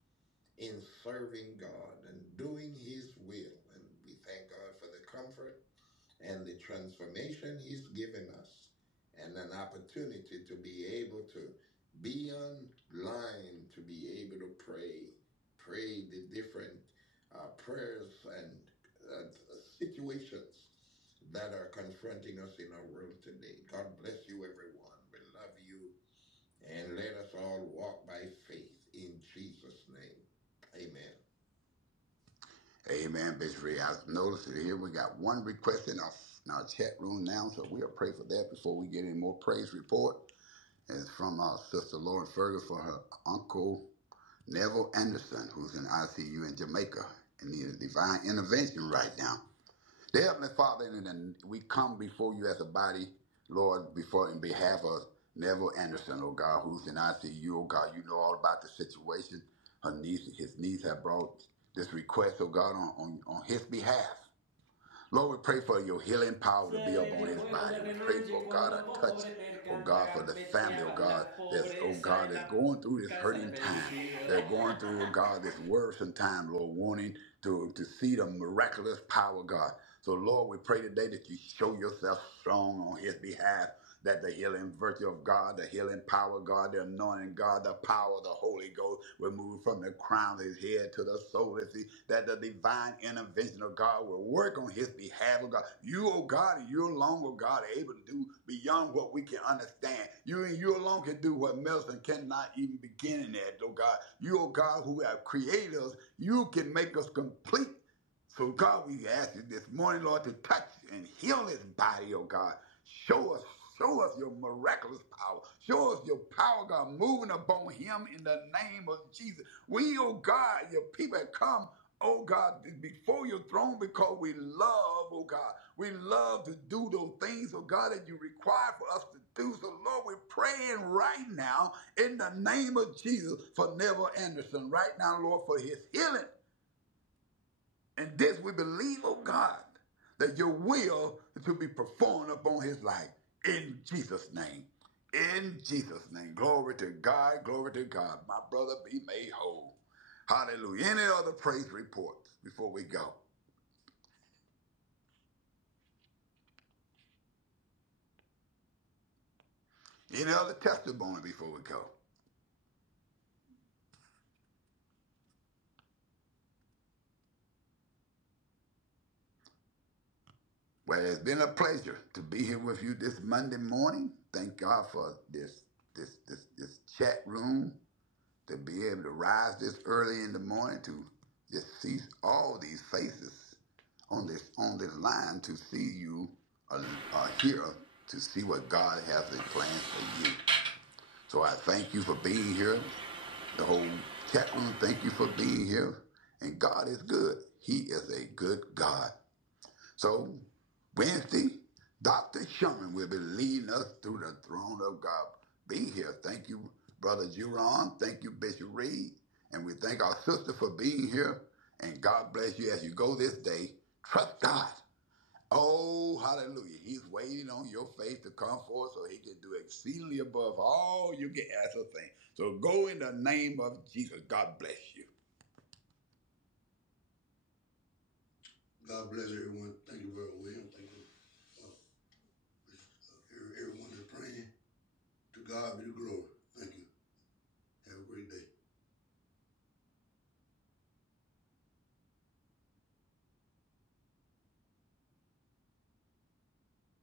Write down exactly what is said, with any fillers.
in serving God and doing His will. And we thank God for the comfort and the transformation He's given us, and an opportunity to be able to be online, to be able to pray, pray the different uh, prayers and uh, situations that are confronting us in our world today. God bless you, everyone. We love you, and let us all walk by faith in Jesus' name. Amen. Amen, Bishop Ray. I noticed it here. We got one request in our, in our chat room now, so we'll pray for that before we get any more praise report. And it's from our sister Lauren Fergus for her uncle Neville Anderson, who's in I C U in Jamaica and needs divine intervention right now. The Heavenly Father, and we come before you as a body, Lord, before in behalf of Neville Anderson, oh God, who's in I C U, oh God. You know all about the situation. Her niece, his niece have brought this request, oh God, on, on, on his behalf. Lord, we pray for your healing power to be upon his body. We pray for, God, a touch, oh God, for the family, oh God, that's, oh God, that's going through this hurting time. They're going through, oh God, this worrisome time, Lord, wanting to, to see the miraculous power, God. So, Lord, we pray today that you show yourself strong on his behalf, that the healing virtue of God, the healing power of God, the anointing God, the power of the Holy Ghost will move from the crown of his head to the sole of his feet, that the divine intervention of God will work on his behalf, oh God. You, oh God, and you alone, oh God, are able to do beyond what we can understand. You and you alone can do what medicine cannot even begin at, oh God. You, oh God, who have created us, you can make us complete. So, God, we ask you this morning, Lord, to touch and heal his body, oh God. Show us Show us your miraculous power. Show us your power, God, moving upon him in the name of Jesus. We, oh God, your people have come, oh God, before your throne because we love, oh God. We love to do those things, oh God, that you require for us to do. So, Lord, we're praying right now in the name of Jesus for Neville Anderson. Right now, Lord, for his healing. And this we believe, oh God, that your will is to be performed upon his life. In Jesus' name. In Jesus' name. Glory to God. Glory to God. My brother be made whole. Hallelujah. Any other praise reports before we go? Any other testimony before we go? Well, it's been a pleasure to be here with you this Monday morning. Thank God for this this this this chat room, to be able to rise this early in the morning to just see all these faces on this on this line, to see you uh, uh, here, to see what God has in plan for you. So I thank you for being here. The whole chat room, thank you for being here. And God is good. He is a good God. So Wednesday, Doctor Sherman will be leading us through the throne of God. Be here. Thank you, Brother Juron. Thank you, Bishop Reed. And we thank our sister for being here. And God bless you as you go this day. Trust God. Oh, hallelujah. He's waiting on your faith to come forth so he can do exceedingly above all you can ask or think. So go in the name of Jesus. God bless you. God bless everyone. Thank you, Brother William. Thank you, uh, uh, everyone that's praying. To God be the glory. Thank you. Have a great day.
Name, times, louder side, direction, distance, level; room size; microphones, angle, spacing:
voice 1, 0.6-5.5 5.8-8.7 9.1-11.5 11.9-15.2 15.6-18.7 19.0-30.2 30.7-31.1 48.0-48.2, equal, ahead, 2.8 m, -47 dB
voice 2, 32.8-40.1 40.5-40.6 40.9-43.0 43.3-43.8 44.5-49.4 50.1-53.1 53.5-55.0 55.4-59.4 59.8-61.3 61.7-64.2 64.9-69.3 69.7-73.9 74.3-79.7 80.0-83.7 84.0-107.7 108.3-112.6 112.9-121.7 122.0-129.0 129.4-136.3 138.0-139.6 140.2-143.1 143.4-144.6 145.1-149.7 150.1-152.1 152.6-153.1 160.1-161.9 170.9-175.5 175.9-177.7 178.5-181.1 181.5-183.5 184.1-186.3 186.7-190.4 191.1-193.0 193.5-196.0 196.4-199.1 199.8-200.4 201.0-201.6 202.0-205.3 205.7-206.7 207.0-209.1 209.5-211.4 211.8-213.7 214.0-214.8 215.5-222.1 222.4-225.0, right 4 dB, 80° right, 0.6 m, -33 dB
Laughter, 66.7-72.6 73.1-75.7, right 2 dB, 60° right, 1.4 m, -39 dB
sound 1, 186.8-195.6, right 4 dB, 25° right, 0.8 m, -40 dB
voice 3, 228.8-231.8 232.7-234.5 235.3-236.9 237.8-238.4, left 2 dB, 50° left, 3.0 m, -46 dB
7.0 x 6.9 x 2.4 m
head